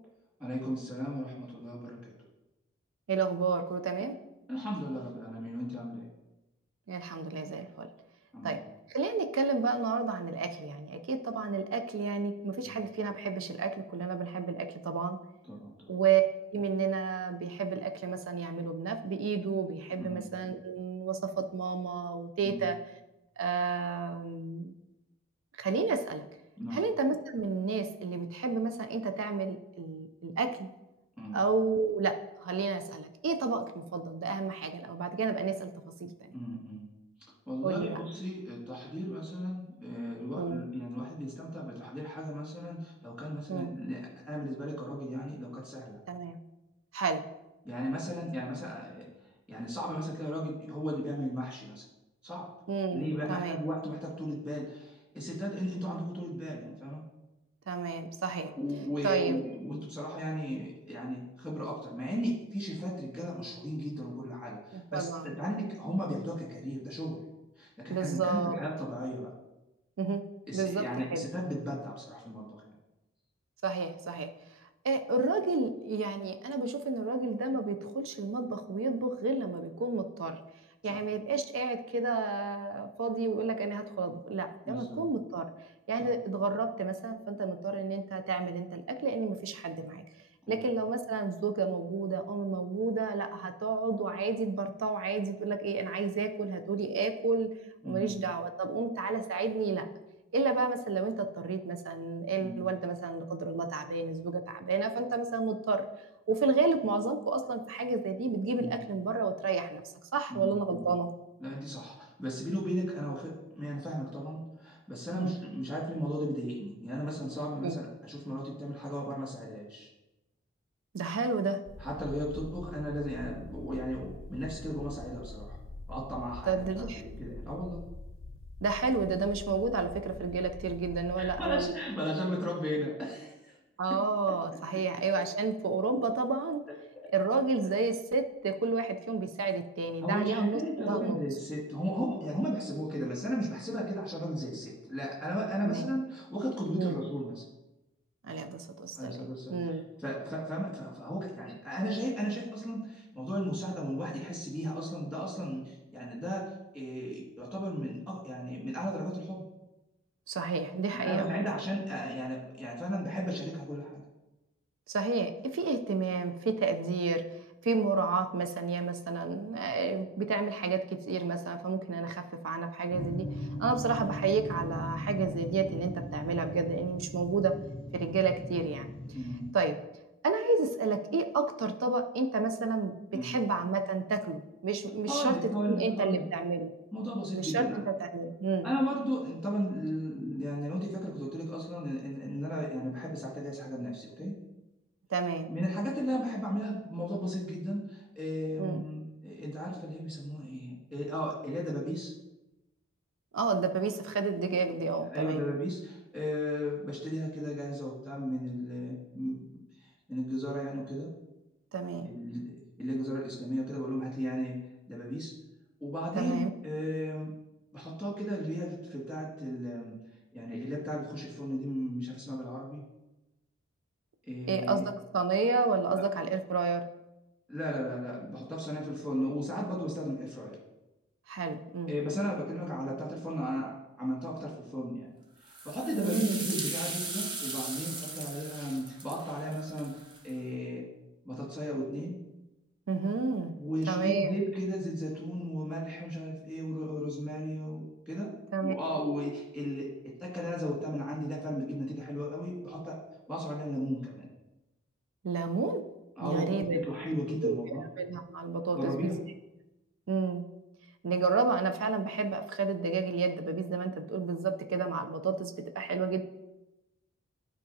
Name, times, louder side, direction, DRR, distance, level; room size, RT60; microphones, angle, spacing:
voice 1, 0.4-2.1 4.5-6.1 8.3-8.6 12.6-12.8 15.5-15.9 20.0-20.2 22.4-22.7 26.6-26.8 31.2-31.4 36.3-36.8 37.5-46.0 47.6-49.1 49.5-51.8 52.2-52.5 52.9-57.0 58.6-67.2 67.6-69.3 70.5-72.6 80.9-81.0 84.7-85.0 86.0-86.1 90.5-90.7 97.8-98.1 102.4-102.6 108.6-108.7 110.3-110.9 111.4-119.9 121.8-125.6 125.9-127.9 131.2-133.6 136.7-137.1 140.0-147.4 149.0-159.4 160.9-164.0 179.1-179.5 183.1-183.3 185.1-186.2 186.9-187.8 188.6-194.4 195.5-202.1 205.1-209.4 209.8-211.1 212.0-214.6 214.9-215.3 215.8-217.3 217.7-220.0 220.3-222.8 224.3-224.9 225.9-226.0 227.5-230.6 231.9-235.1 235.4-240.0 240.2-240.8 241.2-242.1 243.6-248.3 248.6-253.0 253.3-254.3 256.2-257.8 258.8-259.1, equal, 5° right, -5 dB, 2.0 m, -35 dB
voice 2, 3.1-4.2 6.9-7.9 8.4-8.6 8.9-15.2 15.9-16.3 16.5-22.8 23.4-24.7 25.6-26.3 26.7-30.7 31.3-35.7 36.0-36.3 37.6-38.0 40.4-40.7 43.5-43.7 46.1-46.4 46.9-47.2 52.7-53.6 57.7-58.5 59.0-59.4 64.7-65.4 67.9-68.6 70.0-70.2 70.5-70.8 71.1-71.2 73.6-74.3 74.8-80.4 80.8-85.5 85.9-90.0 90.5-97.5 97.8-99.9 100.3-105.9 106.3-109.8 110.1-111.1 115.1-115.3 117.6-117.8 120.9-121.6 126.5-127.0 128.6-131.7 133.8-136.6 137.1-141.2 145.6-145.9 146.8-147.0 148.2-149.8 160.3-161.5 164.9-167.2 167.6-173.3 173.6-177.5 177.9-178.9 179.5-179.7 180.2-183.0 183.2-185.3 185.7-186.7 187.3-188.7 195.1-195.5 198.6-198.8 203.3-205.4 211.7-212.1 216.2-216.5 224.5-224.8 225.1-226.8 231.3-231.9 235.9-236.5 242.9-243.5 243.9-244.3 248.5-249.0 255.2-255.8 256.2-256.8 257.4-259.2 260.1-260.5 261.0-266.2, right 4 dB, 85° right, 9 dB, 0.5 m, -31 dB
sound 1, 121.7-131.7, left 2 dB, 85° left, 0.5 m, -45 dB
sound 2, 172.9-179.5, equal, 25° left, 0.4 m, -39 dB
sound 3, 235.5-240.3, right 3 dB, 25° right, 0.6 m, -38 dB
11.0 x 4.9 x 2.7 m, 0.95 s
head